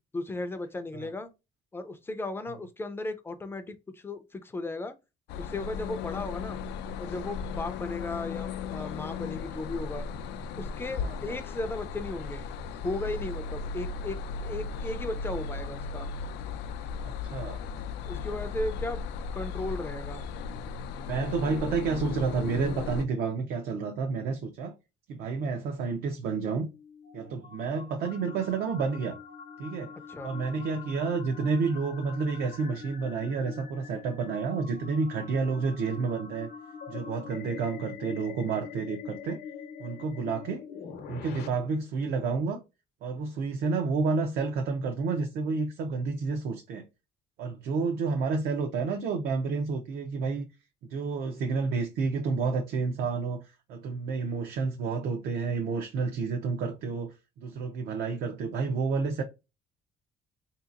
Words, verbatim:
दूसरी साइड से बच्चा हाँ। निकलेगा। और उससे क्या होगा ना, हम्म। उसके अंदर एक ऑटोमेटिक कुछ फिक्स हो जाएगा। उससे होगा जब वो बड़ा होगा ना, और जब वो बाप बनेगा या अ, माँ बनेगी, जो भी होगा, उसके एक से ज्यादा बच्चे नहीं होंगे। होगा ही नहीं, मतलब एक एक एक एक ही बच्चा हो पाएगा उसका। अच्छा। उसकी वजह से क्या, कंट्रोल रहेगा। मैं तो भाई पता है क्या सोच रहा था, मेरे पता नहीं दिमाग में क्या चल रहा था, मैंने सोचा कि भाई मैं ऐसा साइंटिस्ट बन जाऊं, या तो मैं पता नहीं, मेरे को ऐसा लगा मैं बन गया। ठीक है। अच्छा। और मैंने क्या किया, जितने भी लोग मतलब एक ऐसी मशीन बनाई और ऐसा पूरा सेटअप बनाया, और जितने भी घटिया लोग जो जेल में बंद हैं, जो बहुत गंदे काम करते हैं, लोगों को मारते रेप करते, उनको बुला के उनके दिमाग में एक सुई लगाऊंगा। और वो सुई से ना वो वाला सेल खत्म कर दूंगा जिससे वो ये सब गंदी चीजें सोचते हैं। और जो जो हमारा सेल होता है ना, जो मेम्ब्रेन्स होती है कि भाई, जो सिग्नल भेजती है कि तुम बहुत अच्छे इंसान हो, तुम में इमोशंस बहुत होते हैं, इमोशनल चीजें तुम करते हो, दूसरों की भलाई करते हो, भाई वो वाले सेल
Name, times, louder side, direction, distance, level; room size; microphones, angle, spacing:
voice 1, 0.1-1.3 1.7-4.9 5.4-6.6 7.0-10.0 10.6-12.5 12.8-16.1 18.1-19.0 19.3-20.2 30.1-30.4, left 2 dB, 15° left, 0.4 m, -36 dB
sound 1, 5.3-23.0, left 5 dB, 85° left, 0.4 m, -36 dB
voice 2, 11.0-11.4 17.0-17.6 21.1-24.7 25.1-26.7 27.1-29.2 29.6-29.9 30.2-36.5 36.9-39.4 39.8-40.6 41.1-42.6 43.0-46.9 47.4-50.5 50.8-53.4 53.7-59.2, right 4 dB, 70° right, 0.6 m, -30 dB
sound 2, 26.4-41.5, left 6 dB, 70° left, 0.8 m, -44 dB
3.8 x 2.8 x 2.4 m
cardioid pair, 150°, 17 cm